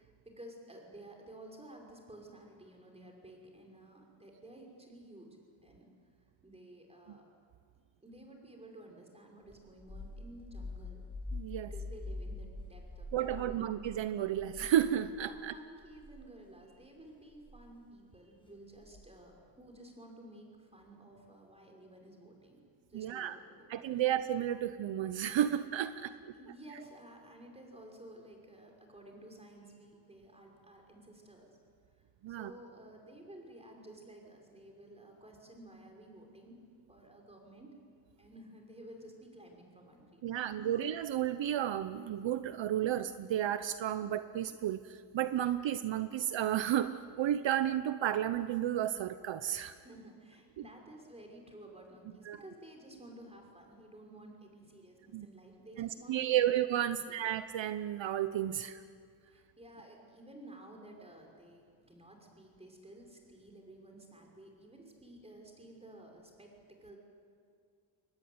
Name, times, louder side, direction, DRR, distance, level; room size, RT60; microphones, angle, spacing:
voice 1, 0.0-5.4 5.6-5.8 6.4-7.2 8.0-11.0 11.7-13.7 15.3-22.6 22.9-24.0 26.1-31.6 32.3-36.6 36.9-37.7 38.2-40.8 49.7-56.5 56.8-57.2 59.3-67.0, right 1 dB, 10° right, 1 dB, 5.6 m, -53 dB
sound 1, 9.5-15.4 15.8-16.1 17.3-17.6 18.8-19.2, left 2 dB, 10° left, 6.6 m, -45 dB
voice 2, 11.3-11.7 13.1-15.5 22.9-23.4 23.7-26.3 32.2-32.5 40.2-49.7 52.3-52.4 55.1-55.3 55.8-58.8, right 11 dB, 65° right, 12 dB, 0.9 m, -32 dB
23.5 x 19.0 x 9.6 m, 2.2 s
cardioid pair, 110°, 50 cm